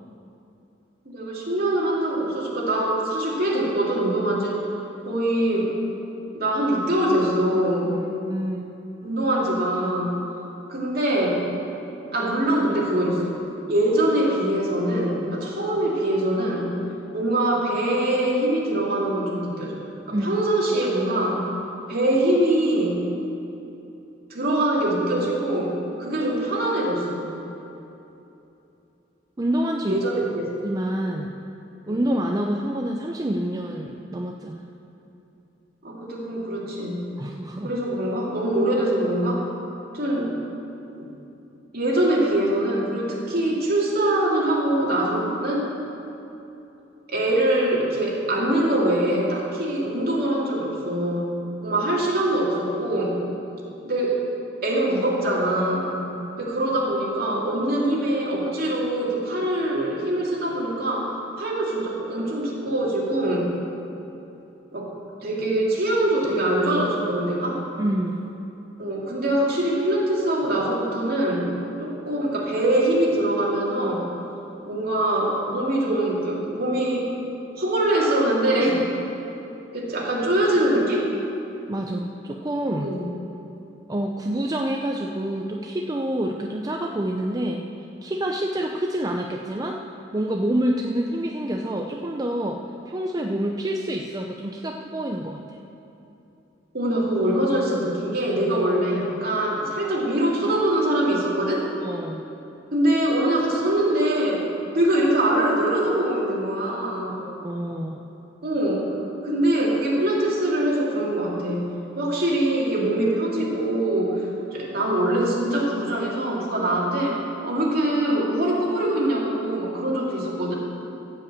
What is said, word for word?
내가 십 년을 한다고 없어질까? 나 사실 꽤 됐거든, 운동한 지. 거의, 나 한 육 개월 됐어. 음, 운동한 지가. 근데, 아, 물론 근데 그건 있어. 예전에 비해서는, 그러니까 처음에 비해서는 뭔가 배에 힘이 들어가는 건 좀 느껴져. 그러니까 음, 평상시에 뭔가 배에 힘이 들어가는 게 느껴지고, 그게 좀 편안해졌어. 운동한 지 예전에 비해서. 육 개월이지만 운동 안 하고 산 거는 삼십육 년 넘었잖아. 아, 근데 그건 그렇지. 그래서 그런가? 너무 오래돼서 그런가? 아무튼 예전에 비해서는 그리고 특히 출산을 하고 나서는 애를 이렇게 안는 거 외에 딱히 운동을 한 적이 없어. 정말 할 시간도 없었고, 근데 애는 무겁잖아. 근데 그러다 보니까 없는 힘에 억지로 이렇게 팔을 힘을 쓰다 보니까 팔도 진짜 엄청 두꺼워지고 막 되게 체형도 되게 안 좋아졌었거든, 내가. 음, 어, 근데 확실히 필라테스 하고 나서부터는 조금, 그러니까 배에 힘이 들어가면서 뭔가 몸이 좀, 이렇게 몸이 허벌레 했었는데 약간 쪼여지는 느낌? 맞아. 조금 응, 어, 구부정해가지고 또 키도 이렇게 좀 작아 보이는데 키가 실제로 크진 않았겠지만 뭔가 몸을 드는 힘이 생겨서 조금 더 평소에 몸을 필 수 있어서 좀 키가 커 보이는 것 같아. 어, 나 그거 얼마 전에 진짜 느낀 게 내가 원래 약간 살짝 위로 쳐다보는 사람이 있었거든? 어, 근데 어느 날 같이 섰는데 내가 이렇게 아래로 내려다보게 된 거야. 어, 어. 근데 그게 필라테스를 해서 그런 것 같아. 확실히 이게 몸이 펴지고, 이제 난 원래 진짜 구부정해서 누가 나한테, 아, 왜 이렇게 허리 구부리고 있냐고 막 그런 적도 있었거든?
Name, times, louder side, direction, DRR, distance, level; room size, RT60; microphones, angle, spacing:
voice 1, 1.0-4.6 5.0-5.7 6.3-7.9 9.0-10.2 10.7-11.4 12.1-13.3 13.6-16.7 17.1-19.8 20.1-21.4 21.9-23.0 24.3-27.3 29.9-30.4 35.8-37.0 37.6-39.4 39.9-40.3 40.9-41.1 41.7-45.7 47.1-51.3 51.6-53.2 53.8-54.2 54.6-55.9 56.4-63.5 64.7-64.9 65.2-67.6 68.8-71.5 71.8-74.0 74.6-77.1 77.6-78.8 79.7-81.1 82.8-83.0 96.7-101.7 102.7-104.5 104.7-107.2 108.4-108.9 109.2-111.7 112.0-114.3 114.5-120.5, right 1 dB, 55° right, -4 dB, 2.7 m, -23 dB
voice 2, 7.8-8.7 20.1-20.4 29.4-30.2 30.6-31.3 31.9-34.6 37.2-37.7 56.2-56.4 67.8-68.2 81.7-82.9 83.9-87.6 88.0-89.8 90.1-95.4 101.8-102.2 107.1-108.0, right 1 dB, 20° right, 2 dB, 0.5 m, -27 dB
15.0 x 5.7 x 8.2 m, 2.9 s
head